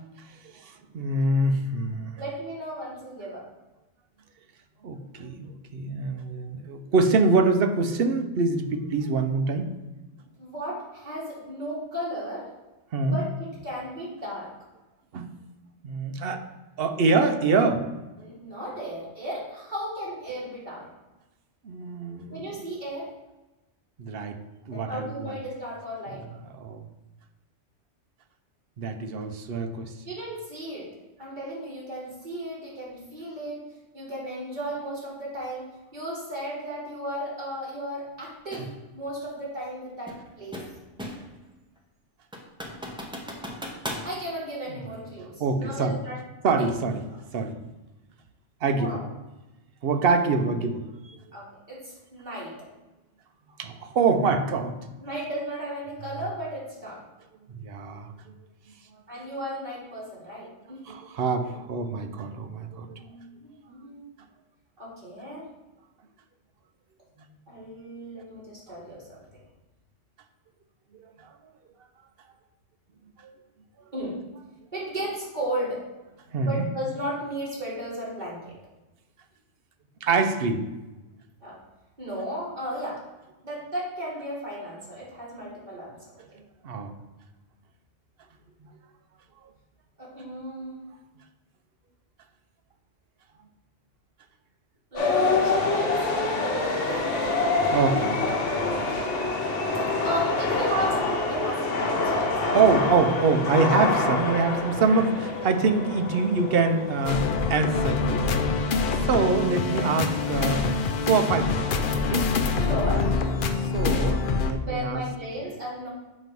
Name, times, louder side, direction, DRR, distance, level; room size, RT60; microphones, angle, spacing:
voice 1, 0.9-2.1 4.8-9.7 12.9-13.2 15.1-15.3 15.8-16.4 16.8-17.8 21.6-22.5 24.0-24.4 24.7-25.4 26.6-26.8 28.8-29.9 45.4-46.0 46.4-47.0 47.3-47.5 48.6-48.9 49.8-50.8 53.6-54.8 57.6-58.1 60.9-63.0 73.2-73.3 76.3-76.6 80.0-80.6 86.6-86.9 97.7-98.2 102.5-107.2 107.5-108.3 108.9-110.7 111.1-112.3 113.7-115.0, right 4 dB, 60° right, 7 dB, 0.8 m, -25 dB
voice 2, 2.2-3.4 10.4-12.5 13.0-14.5 18.2-20.9 22.3-23.1 24.7-26.2 30.0-30.9 31.2-33.6 33.9-35.7 35.9-40.7 44.0-46.2 48.7-49.0 51.3-52.5 55.0-57.0 59.1-60.8 62.8-64.0 64.8-65.4 67.5-69.2 73.9-74.2 74.7-75.8 76.4-78.5 81.4-81.6 82.0-83.0 83.4-86.1 90.0-90.7 94.9-97.5 99.7-102.6 108.8-109.3 112.6-113.1 114.6-115.9, equal, 40° right, -7 dB, 2.7 m, -35 dB
sound 1, 38.5-38.7 40.1-41.4 41.8-41.9 42.3-44.1, equal, 5° right, 0.7 m, -37 dB
sound 2, 94.9-113.3, left 3 dB, 75° left, 1.4 m, -28 dB
sound 3, 107.0-114.5, left 4 dB, 60° left, 0.6 m, -25 dB
7.5 x 3.0 x 5.3 m, 1.1 s
omnidirectional pair, 1.3 m